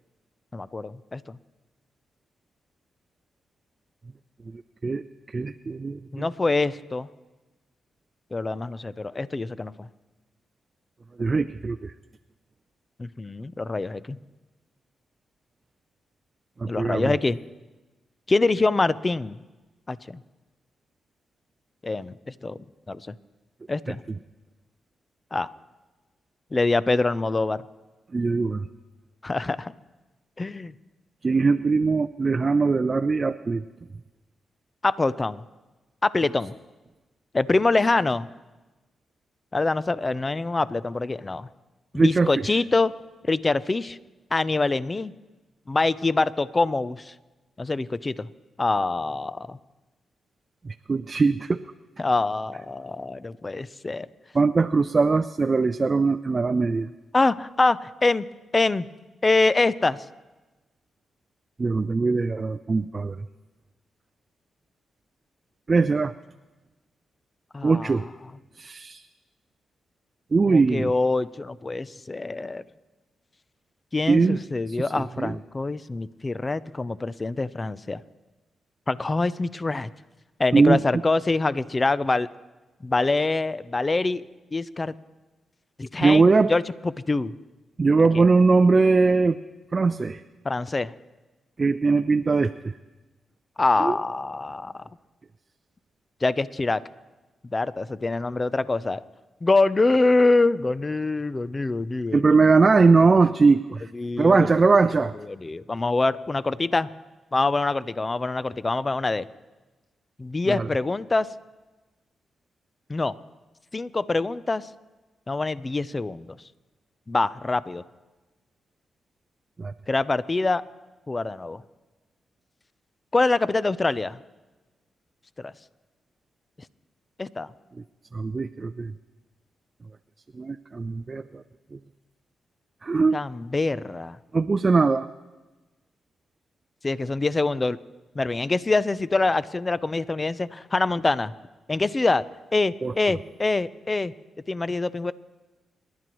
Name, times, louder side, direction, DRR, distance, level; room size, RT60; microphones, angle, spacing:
voice 1, 0.5-1.4 6.1-7.1 8.3-9.9 13.0-14.2 16.7-17.4 18.3-19.4 19.9-20.2 21.8-22.6 22.9-23.2 23.7-24.0 25.3-25.5 26.5-27.6 29.2-29.7 30.4-30.7 34.8-35.4 36.0-36.5 37.3-38.3 39.5-41.5 41.9-42.9 43.2-44.0 44.3-45.1 45.7-47.1 47.6-48.3 48.6-49.6 52.0-54.1 57.1-58.3 58.5-58.9 59.2-60.0 67.5-68.0 70.5-72.6 73.9-78.0 78.9-79.9 80.4-82.3 82.8-84.9 85.8-86.6 87.1-87.3 88.1-88.2 90.4-90.9 93.6-94.8 96.2-96.8 97.5-99.0 99.4-102.2 103.9-104.5 105.3-106.9 107.3-109.3 110.2-111.3 112.9-113.2 113.7-114.7 115.3-116.4 117.1-117.8 119.9-120.6 121.1-121.6 123.1-124.2 125.4-125.5 127.2-127.5 133.1-134.2 136.8-137.8 138.2-141.3 141.7-142.2 142.5-144.1 144.5-145.1, left 3 dB, 30° left, 17 dB, 0.5 m, -25 dB
voice 2, 5.3-6.3 11.2-11.9 16.6-17.1 23.9-24.0 28.1-28.7 31.2-33.6 41.9-42.6 50.9-51.6 54.3-56.9 61.6-63.2 65.7-66.1 67.6-68.0 68.6-69.0 70.3-70.9 74.1-74.4 74.8-75.4 80.5-80.8 86.0-86.5 87.8-89.4 89.7-90.2 91.6-92.7 93.8-94.0 102.1-103.9 104.2-105.1 110.5-110.7 119.6-119.7 128.1-128.9 130.3-131.4 131.7-131.8 132.8-133.2 134.3-135.1 142.8-142.9, right 4 dB, 40° right, 8 dB, 0.4 m, -21 dB
28.0 x 11.0 x 3.0 m, 1.2 s
cardioid pair, 70°, 0 cm